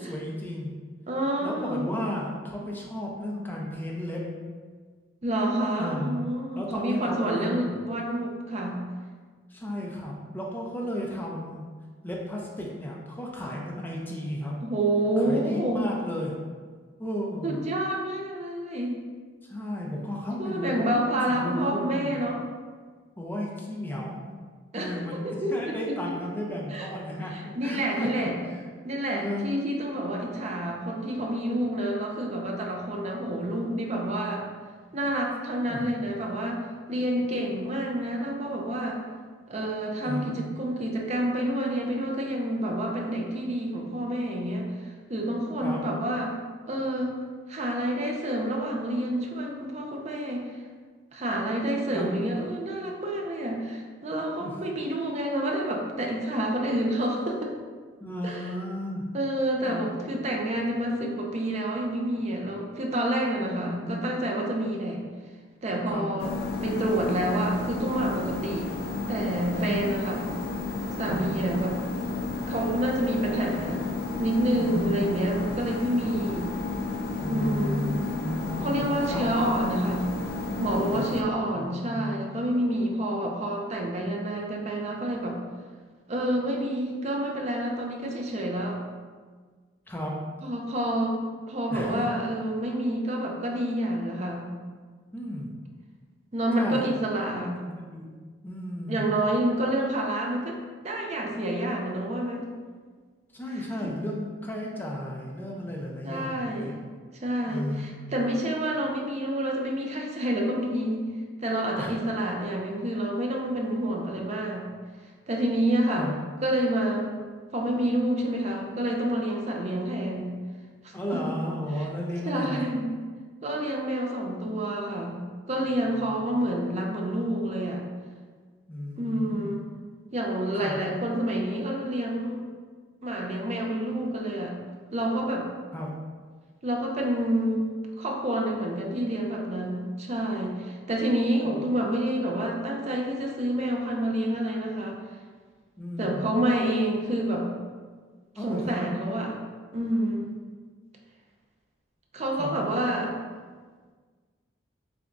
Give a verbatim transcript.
สวยจริงอ๋อๆแล้วบอกว่าเขาไปชอบเรื่องการเพ้นท์เล็บเหรอคะอ่าอ๋อแล้วตเขามีพรอนนี้เขาก็เลยสวรรค์เรื่องวาดรูปค่ะใช่ครับแล้วก็ก็เลยทำเล็บพลาสติกเนี่ยก็ขายบนไอจีครับโอ้โขายดีมากเลยเออสุดยอดมากเลยใช่ผมก็เข้าไปช่วยแบ่งดูว่าเบาภาระคุณพ่อคุณแม่เนาะ โอ้ยขี้เหนียวเออมันได้ตังค์มันไม่แบ่งทอดนะฮะนี่แหละนี่แหละนี่แหละเออที่ที่ต้องแบบว่าอิจฉาคนที่เขามีลูกนะก็คือแบบว่าแต่ละคนนะโหลูกนี่แบบว่าน่ารักทั้งนั้นเลยนะแบบว่าเรียนเก่งมากนะแล้วก็แบบว่าเอ่อทำกิจกรรมกิจกรรมไปด้วยเรียนไปด้วยก็ยังแบบว่าเป็นเด็กที่ดีของพ่อแม่อย่างเงี้ยหรือบางคนครับแบบว่าเออหารายได้เสริมระหว่างเรียนช่วยคุณพ่อคุณแม่หารายได้เสริครับมอย่างเงี้ยเออน่ารักมากเลยอ่ะ แล้วเราก็ไม่มีลูกไงเราก็ได้แบบแต่อิจฉาคนอื่นเขา เออเออแต่แบบคือแต่งงานกันมาสิบกว่าปีแล้วยังไม่มีอ่ะแล้วคือตอนแรกน่ะนะอืคะก็ตั้งใจมว่าจะมีแหละแต่พอครับไปตรวจแล้วอะคือตุ้มมาปกติแต่แฟนนะคะสามีอะแบบเขาน่าจะมีปัญหานิดนึงอะไรเงี้ยก็เลยไม่มีอือืมมเขาเรียกว่าครับเชื้ออ่อนนะคะหมอบอกว่าเชื้ออ่อนใช่แล้วก็ไม่มีมีพอแบบพอแต่งไปนานๆกันไปแล้วก็เลยแบบเออไม่มีก็ไม่เป็นไรแล้วตอนนี้ก็เฉยๆแล้ว ครับพอพอพอแบบว่าเออไม่มีก็แบบก็ดีอย่างอะค่ะอืมเนอะมันก็ใช่อิสระมันก็ดีอืมอย่างน้อยมันก็เรื่องภาระมันก็ได้อย่างเสียอย่างอะเนอะว่าไหมใช่ใช่เรื่องค่าใช้จ่ายเรื่องอะไรหลายๆใช่อย่างอย่างเงี้ยใช่เออแต่ไม่ใช่ว่าเราไม่มีลูกเราจะไม่มีค่าใช้จ่ายเราก็มีแต่เราอาจจะอิสระอย่างหนึ่งคือเราไม่ต้องเป็นห่วงอะไรมากแต่ทีนี้อะค่ะครับก็เลยมาพอไม่มีลูกใช่ไหมคะก็เลยต้องมาเลี้ยงสัตว์เลี้ยงแทน เอาเหรออ๋อแล้วเลี้ยงใช่ อะไรล่ะก็เลี้ยงแมวสองตัวค่ะก็เลี้ยงเขาก็เหมือนรักเหมือนลูกเลยอ่ะอือืมมอย่างหลายๆคนสมัยนี้ก็เลี้ยงหมาเลี้ยงแมวเป็นลูกกันเลยอ่ะเราก็แบบครับเราก็เป็นครอบครัวหนึ่งเหมือนกันที่เลี้ยงแบบนั้นใช่แต่ทีนี้ของตุ้มอะไม่ได้แบบว่าตั้งใจที่จะซื้อแมวพันธุ์มาเลี้ยงอะไรนะคะอืมแต่เขามาเองคือแบบเอาเหรอครับสงสารเขาอ่ะอืมเขาครับก็แบบว่า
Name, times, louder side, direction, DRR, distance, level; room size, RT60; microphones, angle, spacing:
voice 1, 0.1-0.7 1.4-4.2 5.7-6.2 6.5-7.7 9.5-11.6 12.0-14.5 15.2-16.4 17.0-17.7 19.5-22.2 23.2-24.3 24.7-25.2 25.5-28.6 29.1-29.5 35.7-35.9 40.1-40.4 45.6-45.8 51.9-52.1 54.4-54.5 58.0-59.0 59.6-60.1 63.4-64.0 65.9-66.0 69.5-69.9 71.0-71.2 74.6-75.0 77.2-79.3 80.7-81.1 81.6-82.2 89.9-90.2 91.7-92.1 95.1-95.5 96.5-96.9 97.5-98.1 98.4-99.1 103.3-106.7 107.5-108.1 111.8-111.9 116.0-116.1 120.9-122.7 126.0-126.2 128.7-129.6 130.6-130.8 135.7-135.9 141.4-141.5 145.8-146.2 148.4-148.8 152.4-152.5, left 1 dB, 10° left, -3 dB, 0.6 m, -34 dB
voice 2, 1.1-1.9 5.2-8.8 14.6-15.8 17.4-19.0 20.4-22.4 24.7-25.7 26.7-26.9 27.3-28.3 28.8-34.4 34.9-36.6 36.9-39.0 39.5-46.4 46.7-47.2 47.5-50.5 51.1-57.5 58.2-58.4 59.1-65.0 65.6-66.3 66.6-68.7 69.1-70.2 71.0-71.8 72.5-73.8 74.2-76.5 77.3-78.0 78.6-80.1 80.6-85.4 86.1-88.8 90.4-91.2 91.5-94.5 96.3-97.6 98.9-100.6 100.8-102.5 103.5-103.7 106.0-106.7 107.2-111.1 111.4-114.7 115.3-116.1 116.4-117.1 117.5-120.3 120.8-121.3 122.3-122.9 123.4-125.2 125.5-127.8 129.0-129.6 130.1-132.4 133.0-134.5 134.9-135.5 136.6-137.7 138.0-145.0 146.0-147.5 148.4-149.3 149.7-150.3 152.1-153.1, right 1 dB, 40° right, 0 dB, 0.6 m, -28 dB
sound 1, 66.2-81.2, left 3 dB, 55° left, 0.4 m, -32 dB
6.8 x 2.3 x 2.5 m, 1.5 s
head